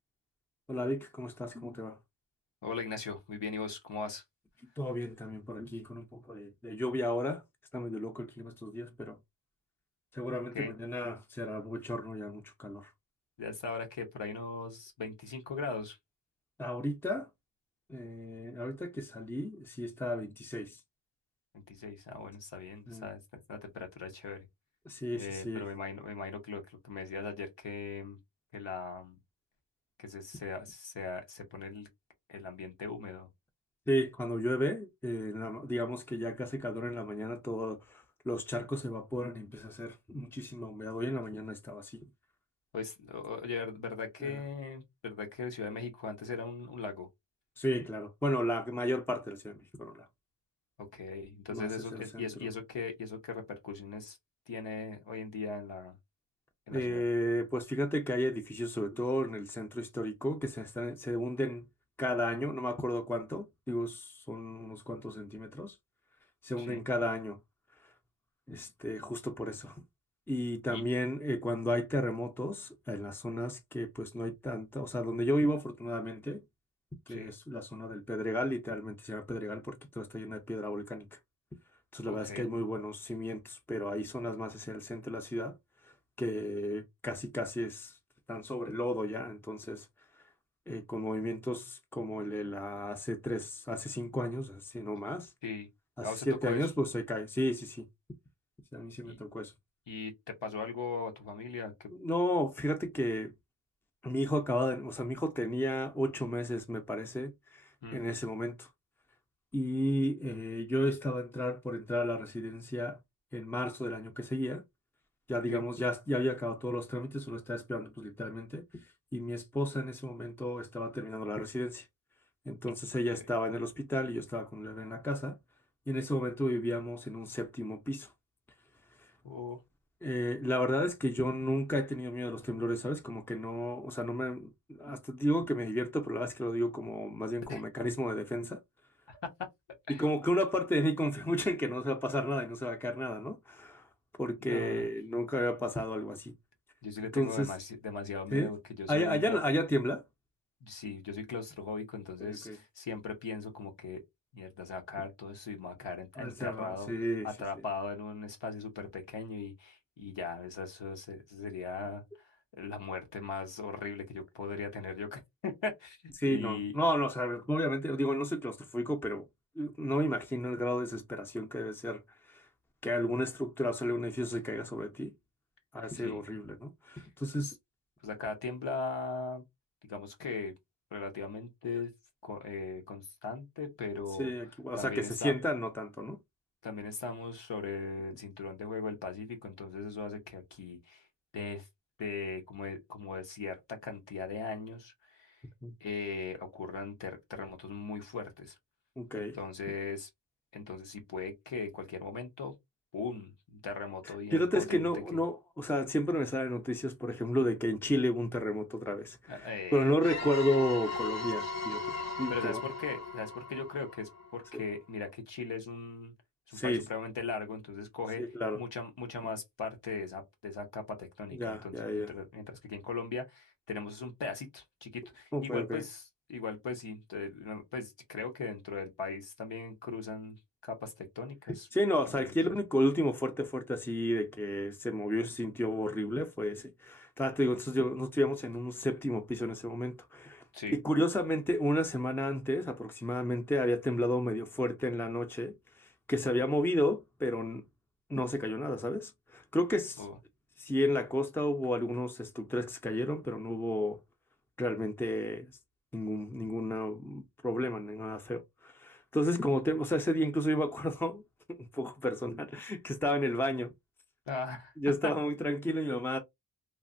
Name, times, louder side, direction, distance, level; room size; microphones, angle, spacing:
voice 1, 0.7-2.0 4.8-7.4 7.7-9.2 10.1-12.9 16.6-17.3 17.9-20.8 22.9-23.1 24.9-25.6 33.9-42.0 44.2-44.3 47.6-50.1 51.5-52.3 56.7-61.6 62.0-65.7 66.4-67.4 68.5-69.8 70.3-76.4 77.1-81.1 81.9-85.5 86.2-87.9 88.3-89.9 90.7-95.3 96.0-97.9 98.7-99.5 101.9-103.3 104.0-108.7 109.5-113.0 113.3-114.6 115.3-118.8 119.1-121.8 122.5-125.4 125.9-128.1 130.0-138.6 139.9-143.8 144.2-146.3 147.1-147.5 148.3-148.5 148.9-150.0 152.2-152.6 156.2-157.3 166.2-169.3 169.6-172.0 172.3-172.4 172.8-175.1 175.7-177.5 184.2-186.2 195.6-195.7 199.0-199.4 204.3-211.8 212.2-212.6 214.5-214.6 216.5-216.8 218.2-218.6 221.3-222.1 225.3-225.8 231.7-247.6 248.1-250.0 250.6-254.0 254.6-255.5 255.9-261.2 261.5-263.7 264.8-266.2, left 1 dB, 5° left, 0.5 m, -33 dB
voice 2, 2.6-4.2 10.5-10.7 13.4-16.0 21.5-23.2 23.5-24.5 25.1-28.2 28.5-29.2 30.0-31.9 32.3-33.3 42.7-47.1 50.9-54.2 54.5-56.0 56.7-57.1 66.6-66.8 70.7-70.9 77.1-77.3 82.1-82.5 95.4-95.7 96.0-96.6 99.0-99.3 99.9-101.7 107.8-108.0 115.5-115.6 123.1-123.2 129.2-129.6 137.5-137.6 139.1-139.2 139.9-140.0 144.4-144.9 146.8-149.4 150.6-154.0 154.3-156.9 157.2-162.0 162.6-166.8 176.0-176.2 177.0-177.1 177.4-177.5 178.0-179.4 179.9-180.5 180.9-181.9 182.2-184.3 184.7-185.3 186.6-191.0 191.3-191.7 192.0-195.4 195.8-198.5 199.1-200.1 200.5-202.5 202.9-204.9 209.3-210.0 212.3-216.1 216.6-218.2 218.5-226.0 226.3-230.4 230.6-231.7 232.2-232.3 240.5-240.7 250.0-250.2 264.3-264.7 265.0-265.1, left 5 dB, 80° left, 1.0 m, -39 dB
sound 1, 210.0-214.6, left 3 dB, 40° left, 0.7 m, -37 dB
3.2 x 2.0 x 2.5 m
wide cardioid pair, 120°, 43 cm